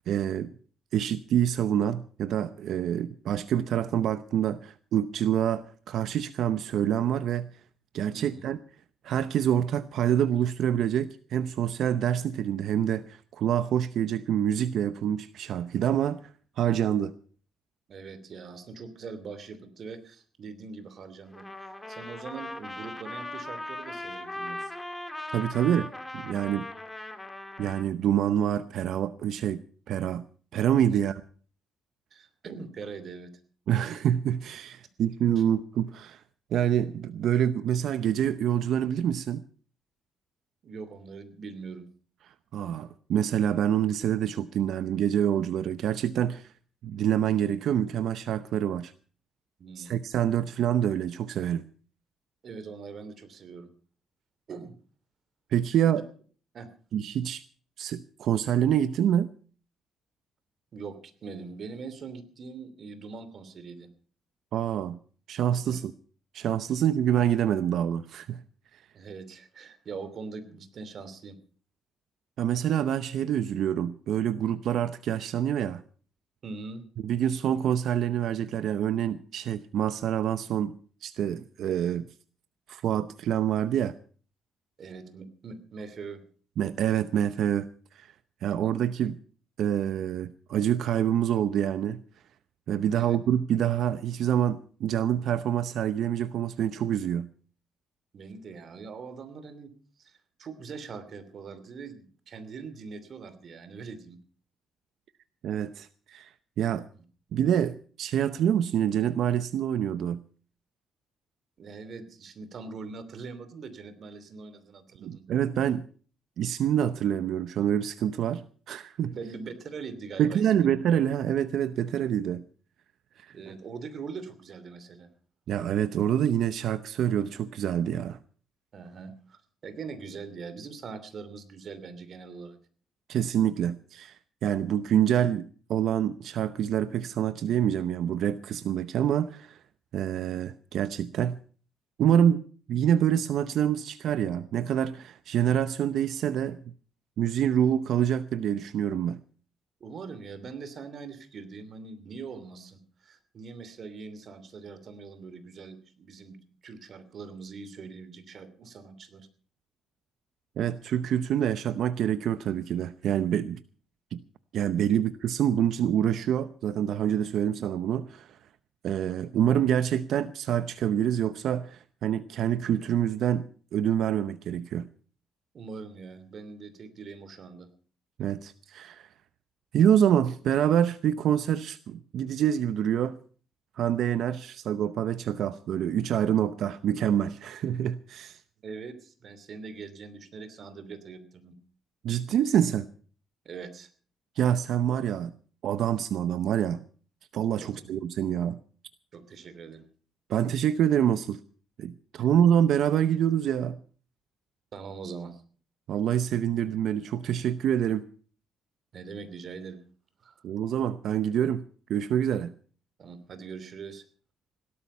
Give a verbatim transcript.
e, eşitliği savunan ya da e, başka bir taraftan baktığında ırkçılığa karşı çıkan bir söylem var ve gerçekten herkesi ortak paydada buluşturabilecek hem sosyal ders niteliğinde hem de kulağa hoş gelecek bir müzikle yapılmış bir şarkıydı ama harcandı. Evet ya, aslında çok güzel bir başyapıttı ve dediğin gibi harcandı. Sen o zaman grupların yaptığı şarkıları da severek dinliyorsun. Tabii tabii. Yani yani Duman var, Pera şey Pera Pera mıydı ya? Pera'ydı, evet. İsmini unuttum. Yani böyle mesela gece yolcularını bilir misin? Yok, onları bilmiyorum. Aa, mesela ben onu lisede de çok dinlerdim. Gece yolcuları. Gerçekten dinlemen gerekiyor. Mükemmel şarkıları var. Hmm. seksen dört falan da öyle. Çok severim. Evet, onları ben de çok seviyorum. Peki ya Heh, hiç se- konserlerine gittin mi? yok, gitmedim. Benim en son gittiğim e, Duman konseriydi. Aa, şanslısın. Şanslısın çünkü ben gidemedim daha ona. Evet. Ya, o konuda cidden şanslıyım. Ya mesela ben şeyde üzülüyorum. Böyle gruplar artık yaşlanıyor ya. Hı hı. Bir gün son konserlerini verecekler yani örneğin şey Mazhar Alan son işte e, Fuat falan vardı ya. Evet. M- M- M F Ö. Me- evet M F Ö. Yani oradaki e, acı kaybımız oldu yani. Ve bir daha o Evet. grup bir daha hiçbir zaman canlı bir performans sergilemeyecek olması beni çok üzüyor. Beni de ya. Ya, o adamlar hani çok güzel şarkı yapıyorlardı ve kendilerini dinletiyorlardı, yani öyle diyeyim. Evet. Ya bir de şey hatırlıyor musun yine Cennet Mahallesi'nde oynuyordu. Evet, şimdi tam rolünü hatırlayamadım da Cennet Mahallesi'nde oynadığını hatırladım. Evet ben ismini de hatırlayamıyorum. Şu an öyle bir sıkıntı var. Be Be- Beter Ali'ydi galiba Beter Ali, ismi. Beter Ali ha. Evet evet Beter Ali'ydi. Evet, oradaki rol de çok güzeldi mesela. Ya evet orada da yine şarkı söylüyordu. Çok güzeldi ya. Hı hı. Ya, gene güzeldi ya. Bizim sanatçılarımız güzel bence genel olarak. Kesinlikle. Yani bu güncel olan şarkıcılara pek sanatçı diyemeyeceğim yani bu rap kısmındaki ama eee, gerçekten umarım yine böyle sanatçılarımız çıkar ya. Ne kadar jenerasyon değişse de müziğin ruhu kalacaktır diye düşünüyorum ben. Umarım ya. Ben de seninle aynı fikirdeyim. Hani niye olmasın? Niye mesela yeni sanatçılar yaratamayalım, böyle güzel, bizim Türk şarkılarımızı iyi söyleyebilecek şarkı sanatçılar? Evet Türk kültürünü de yaşatmak gerekiyor tabii ki de. Yani be- yani belli bir kısım bunun için uğraşıyor. Zaten daha önce de söyledim sana bunu. Ee, umarım gerçekten sahip çıkabiliriz. Yoksa hani kendi kültürümüzden ödün vermemek gerekiyor. Umarım ya. Benim de tek dileğim o şu anda. Evet. İyi o zaman beraber bir konser gideceğiz gibi duruyor. Hande Yener, Sagopa ve Çakal. Böyle üç ayrı nokta. Mükemmel. Evet, ben senin de geleceğini düşünerek sana da bilet ayırttırdım. Ciddi misin sen? Evet. Ya sen var ya adamsın adam var ya. Vallahi Çok çok te- seviyorum seni ya. çok teşekkür ederim. Ben teşekkür ederim asıl. E, tamam o zaman beraber gidiyoruz ya. Tamam o zaman. Vallahi sevindirdin beni. Çok teşekkür ederim. Ne demek, rica ederim. Tamam o zaman ben gidiyorum. Görüşmek üzere. Tamam, hadi görüşürüz.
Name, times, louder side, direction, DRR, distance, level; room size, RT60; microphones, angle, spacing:
voice 1, 0.1-0.5 0.9-7.5 7.9-8.6 9.0-16.3 16.6-17.1 25.3-25.9 26.1-26.6 27.6-29.6 29.9-30.2 30.5-31.2 33.7-36.2 36.5-39.4 42.5-46.5 46.8-48.9 49.8-51.6 55.5-56.0 56.9-57.4 57.8-59.3 64.5-65.0 65.3-65.9 66.3-68.4 68.7-68.8 72.4-75.8 77.0-80.7 81.0-82.0 82.7-83.9 86.6-87.7 87.9-88.1 88.4-89.2 89.6-92.0 92.7-97.3 105.4-106.3 106.6-106.9 107.3-110.2 115.0-115.9 116.4-119.2 120.2-122.4 123.2-123.3 125.5-128.2 133.1-139.6 139.9-141.4 142.0-146.7 147.2-149.2 160.6-163.6 164.1-164.2 164.5-168.4 168.8-174.9 178.2-179.1 179.7-183.2 183.8-188.4 192.0-192.9 194.4-195.3 195.6-196.8 197.3-198.6 200.3-201.4 201.8-203.8 205.9-208.0 210.4-212.5, right 9 dB, 75° right, 13 dB, 0.7 m, -26 dB
voice 2, 17.9-24.7 25.5-25.6 30.9-31.0 32.1-33.3 40.6-41.8 49.6-50.0 52.4-53.7 54.5-54.7 56.5-56.7 60.7-63.9 65.6-65.7 68.9-71.4 76.4-76.8 84.8-86.2 88.4-88.7 92.9-93.2 98.1-99.7 100.0-104.2 111.6-115.3 119.1-120.7 123.3-125.1 128.7-132.6 149.8-156.4 156.6-159.3 164.9-165.0 175.5-177.7 188.6-191.6 193.4-193.9 197.6-197.7 199.1-199.9 204.7-205.4 208.9-209.8 210.2-210.4 213.0-214.0, right 5 dB, 55° right, 13 dB, 2.9 m, -42 dB
Trumpet, 21.3-27.9, left 1 dB, 10° left, 2.3 m, -39 dB
17.0 x 13.0 x 5.6 m, 0.43 s
cardioid pair, 90°, 0 cm